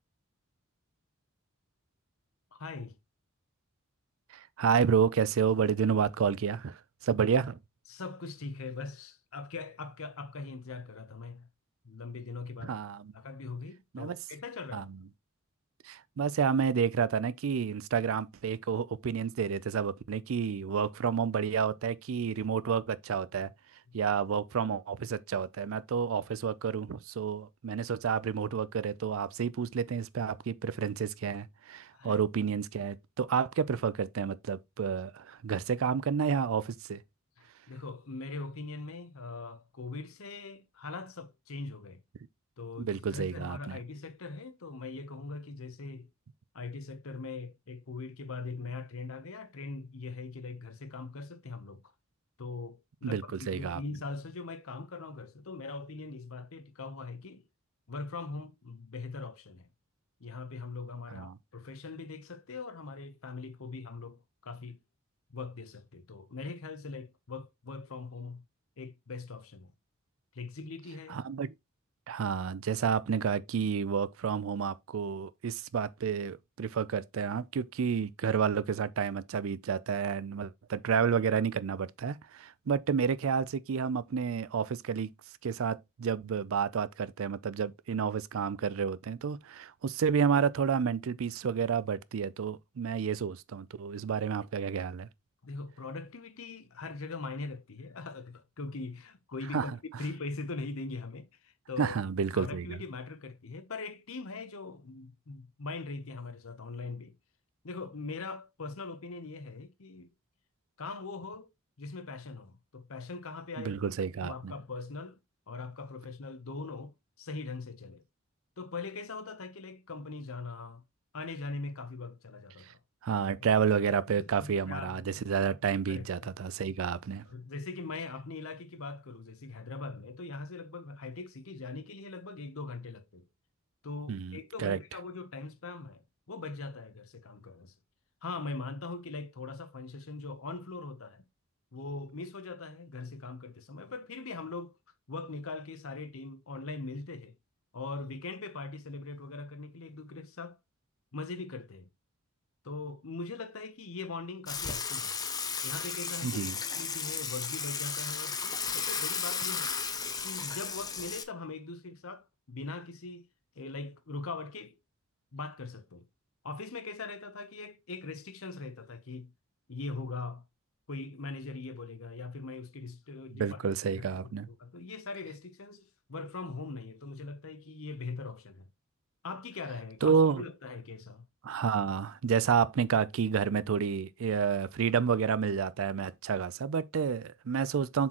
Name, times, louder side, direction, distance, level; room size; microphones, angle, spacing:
voice 1, 2.5-3.0 7.9-11.5 11.8-12.8 13.1-14.9 23.9-24.0 31.9-32.2 37.4-42.0 42.6-46.1 46.5-51.8 52.4-57.4 57.9-59.7 60.2-64.8 65.3-68.4 68.8-69.7 70.3-71.2 85.5-85.6 95.4-102.0 102.3-107.2 107.6-110.1 110.8-111.5 111.8-113.7 114.2-115.2 115.5-118.0 118.6-120.8 121.1-122.8 124.1-125.1 125.9-126.3 127.3-133.3 133.8-137.7 138.2-141.2 141.7-144.8 145.1-147.4 147.7-150.6 151.1-151.9 152.6-155.2 155.6-156.5 156.7-159.8 160.2-163.2 163.6-164.8 165.3-166.1 166.4-169.3 169.7-170.4 170.9-173.6 173.9-174.0 174.5-178.7 179.2-181.3, left 3 dB, 80° left, 0.8 m, -41 dB
voice 2, 4.3-7.6 12.6-13.1 13.9-14.2 14.7-14.8 15.8-23.5 23.9-37.0 42.8-43.8 53.0-53.8 61.1-61.4 71.1-71.5 72.1-85.1 85.4-95.1 99.5-99.7 101.8-102.8 113.6-114.5 123.0-127.2 134.1-134.8 156.2-156.5 173.4-174.5 180.0-180.4 181.4-188.1, right 6 dB, 75° right, 0.4 m, -30 dB
Water / Water tap faucet / Sink (filling or washing), 154.5-161.2, left 6 dB, 20° left, 0.6 m, -34 dB
7.3 x 4.4 x 2.9 m
head